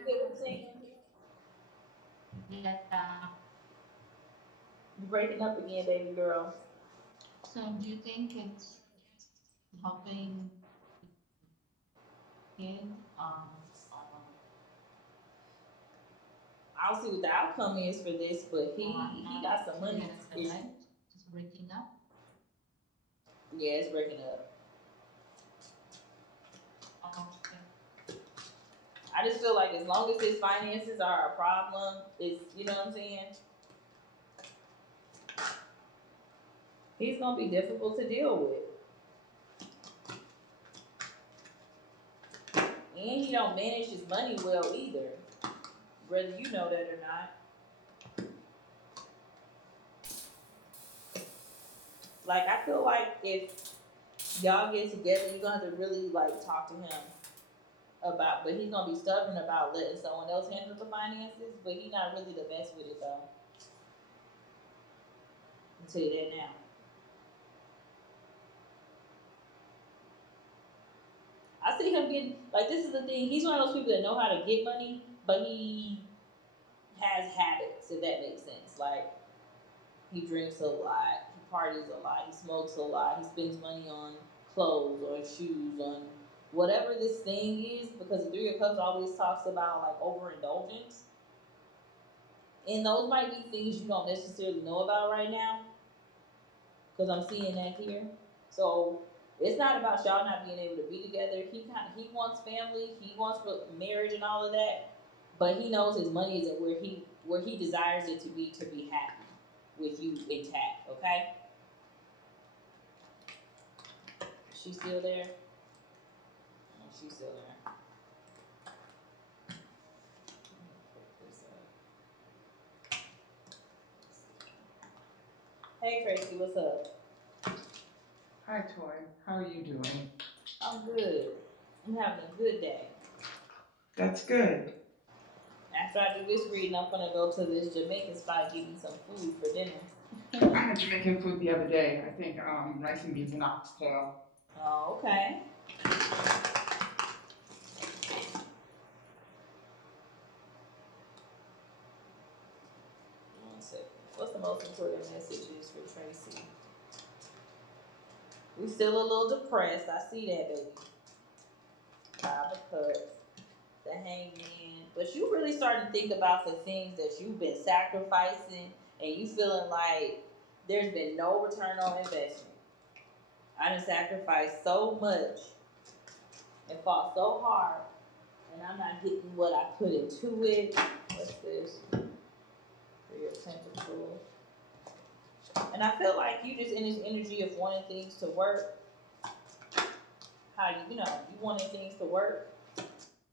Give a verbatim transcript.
Yeah. You're breaking up again, baby girl. So do you think it's helping kid? Um, um, I'll see what the outcome is for this, but he uh, he got some money. It's breaking up. Yeah, it's breaking up. Okay. I just feel like as long as his finances are a problem, it's, you know what I'm saying? He's gonna be difficult to deal with. And he don't manage his money well either. Whether you know that or not. Like, I feel like if y'all get together, you're gonna have to really like talk to him about, but he's gonna be stubborn about letting someone else handle the finances, but he's not really the best with it though. I'll tell you that now. I see him getting, like, this is the thing, he's one of those people that know how to get money, but he has habits, if that makes sense. Like, he drinks a lot, he parties a lot, he smokes a lot, he spends money on clothes, on shoes, on whatever this thing is, because the Three of Cups always talks about, like, overindulgence. And those might be things you don't necessarily know about right now, because I'm seeing that here. So it's not about y'all not being able to be together. He kind of, he wants family, he wants marriage and all of that, but he knows his money isn't where he where he desires it to be to be happy with you intact. Okay? Is she still there? No, she's still there. Hey Tracy, what's up? Hi Toy, how are you doing? I'm good. I'm having a good day. That's good. After I do this reading, I'm gonna go to this Jamaican spot, give me some food for dinner. I had Jamaican food the other day. I think um, rice and beans and oxtail. Oh, okay. One second. What's the most important messages for Tracy? We still a little depressed. I see that, baby. Five of Cups, the Hangman. But you really starting to think about the things that you've been sacrificing, and you feeling like there's been no return on investment. I done sacrificed so much and fought so hard, and I'm not getting what I put into it. What's this? Three of Pentacles. And I feel like you just in this energy of wanting things to work. How you, you know, you wanting things to work.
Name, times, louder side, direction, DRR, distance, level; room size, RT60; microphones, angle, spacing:
voice 1, 0.1-0.6 5.1-6.5 16.8-20.0 20.4-20.5 23.5-24.4 29.1-32.3 32.6-33.2 35.4-35.5 37.0-38.6 42.5-42.7 43.0-43.8 44.1-45.1 46.1-47.2 52.3-53.4 54.4-57.0 58.0-60.6 60.9-61.3 61.7-62.1 62.5-62.6 63.0-63.2 65.9-66.5 71.6-74.9 75.3-75.9 77.0-78.3 78.8-79.0 80.1-81.2 81.5-82.2 82.5-84.1 84.6-86.1 86.5-90.8 92.7-95.6 97.0-98.0 98.6-98.9 99.4-100.7 101.1-101.4 101.7-101.8 102.1-102.8 103.2-103.6 103.8-104.8 105.4-106.8 107.3-108.0 108.4-108.5 108.7-109.0 109.8-110.7 111.0-111.2 114.8-115.2 117.2-117.3 125.8-126.8 130.6-131.3 131.9-132.1 132.4-132.8 135.7-138.0 138.3-138.4 139.1-139.7 140.3-140.4 144.6-145.4 145.8-146.4 148.1-148.2 153.7-153.8 154.4-155.2 158.6-160.6 162.2-162.4 162.7-163.0 163.9-164.2 165.0-167.8 168.1-168.6 169.0-170.1 170.7-172.3 173.6-175.3 176.9-177.8 178.6-180.9 181.2-181.6 183.1-183.5 183.9-184.1 185.7-188.6 189.7-189.8 190.6-192.3, right 1 dB, 20° right, 2 dB, 0.4 m, -32 dB
voice 2, 2.3-3.3 7.5-8.8 9.7-10.5 12.6-13.6 13.9-14.3 18.8-19.5 19.8-20.7 21.3-21.8 27.0-27.7, right 3 dB, 80° right, 6 dB, 0.5 m, -42 dB
Hiss, 50.0-52.9 53.4-53.8 54.2-54.8 55.1-55.6 56.3-56.5 56.9-57.4, right 2 dB, 55° right, 1.4 m, -48 dB
voice 3, 128.5-130.7 133.2-133.4 134.0-134.6 140.3-143.5 143.8-144.1, left 1 dB, 50° left, 0 dB, 0.6 m, -32 dB
2.7 x 2.5 x 2.7 m, 0.66 s
head